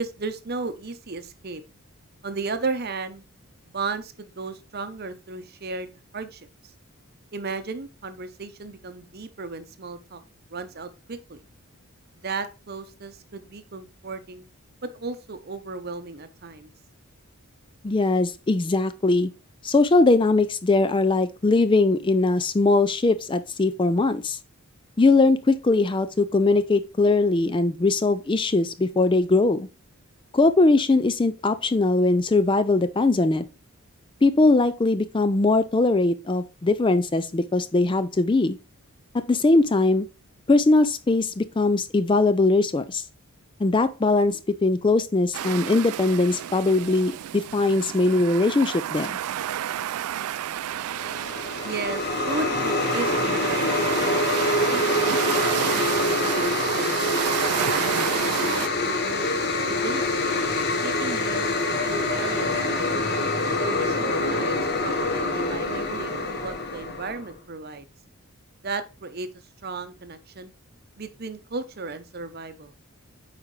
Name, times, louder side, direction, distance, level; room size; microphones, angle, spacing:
voice 1, 0.0-1.6 2.2-3.3 3.7-6.7 7.3-10.2 10.5-11.4 12.2-14.5 14.9-16.7 51.6-57.0 57.7-60.2 60.8-63.1 63.7-67.9 68.6-69.3 69.6-70.5 71.0-72.7, right 3 dB, 45° right, 0.8 m, -35 dB
voice 2, 17.8-19.3 19.6-24.4 25.0-29.7 30.3-33.4 34.2-38.6 39.3-40.1 40.5-43.0 43.6-49.2, left 3 dB, 20° left, 0.3 m, -21 dB
sound 1, 45.3-58.7, right 11 dB, 85° right, 0.3 m, -30 dB
sound 2, 50.9-67.3, left 2 dB, 45° left, 1.3 m, -25 dB
8.2 x 4.9 x 3.2 m
head